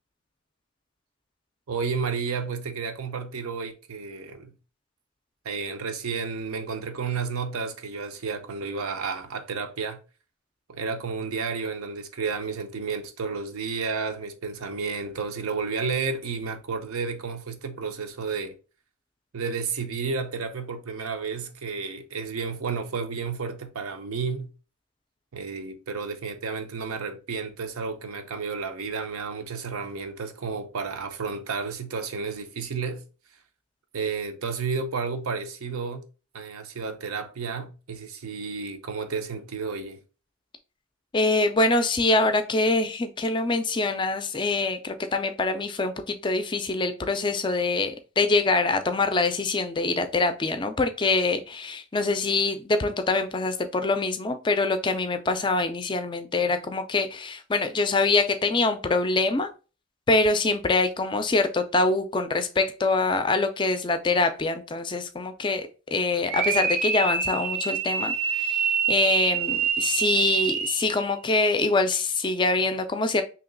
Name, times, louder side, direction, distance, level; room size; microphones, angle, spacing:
voice 1, 1.7-4.5 5.4-10.0 10.7-18.6 19.3-24.5 25.3-33.0 33.9-36.0 36.3-40.0, right 5 dB, 85° right, 0.6 m, -31 dB
voice 2, 41.1-59.5 60.1-73.2, left 3 dB, 20° left, 0.4 m, -24 dB
sound 1, 66.2-71.0, right 7 dB, 45° right, 0.5 m, -26 dB
3.0 x 2.9 x 3.8 m
head